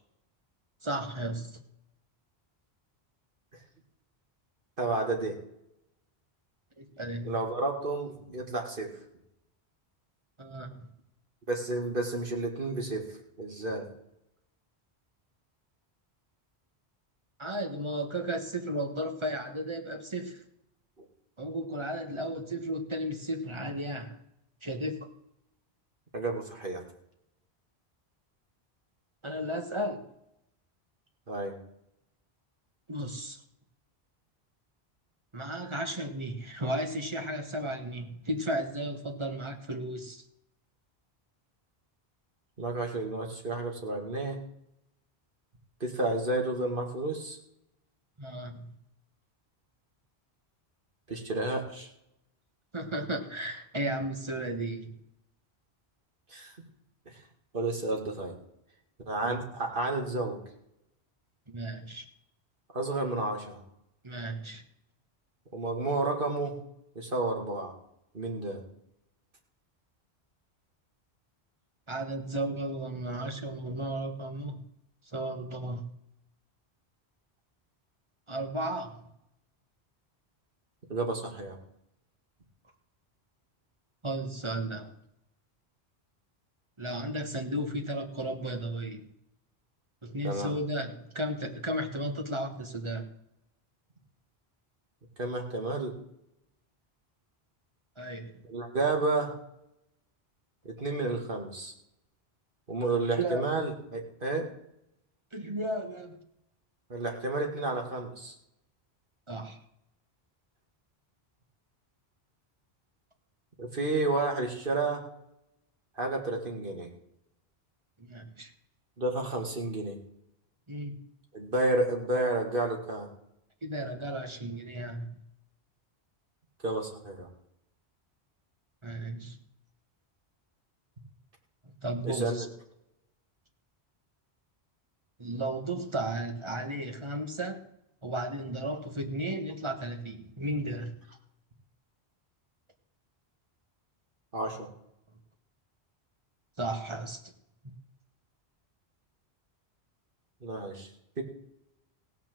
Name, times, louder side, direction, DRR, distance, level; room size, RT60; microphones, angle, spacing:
voice 1, 0.8-1.6 6.8-7.4 10.4-10.9 17.4-20.4 21.4-24.2 24.6-25.1 29.2-30.1 32.9-33.4 35.3-40.2 48.2-48.7 52.7-55.0 59.2-59.4 61.5-62.0 64.0-64.6 71.9-74.6 75.1-75.9 78.3-79.1 84.0-84.9 86.8-89.1 90.0-93.0 98.0-98.4 103.2-103.4 105.3-106.2 109.3-109.6 118.0-118.5 120.7-121.0 123.6-125.2 128.8-129.4 131.8-132.5 135.2-137.6 138.0-141.0 146.6-147.2 147.6-147.7, right 1 dB, 25° right, 5 dB, 1.4 m, -34 dB
voice 2, 4.8-5.4 7.2-8.9 11.5-13.1 13.4-13.9 21.0-21.1 26.1-26.8 31.3-31.6 42.6-44.4 45.8-47.4 51.1-51.9 56.3-56.5 57.5-58.4 59.1-60.4 62.7-63.6 65.5-66.5 67.0-67.7 68.1-68.6 80.9-81.6 90.2-90.5 95.2-96.0 98.5-99.3 100.6-101.7 102.7-104.5 106.9-108.3 113.6-115.0 116.0-116.9 119.0-120.0 121.3-123.1 126.6-127.3 132.0-132.5 144.3-144.7 150.4-150.9 151.2-151.3, right 2 dB, 55° right, 2 dB, 2.4 m, -31 dB
16.5 x 6.1 x 7.7 m, 0.79 s
omnidirectional pair, 1.1 m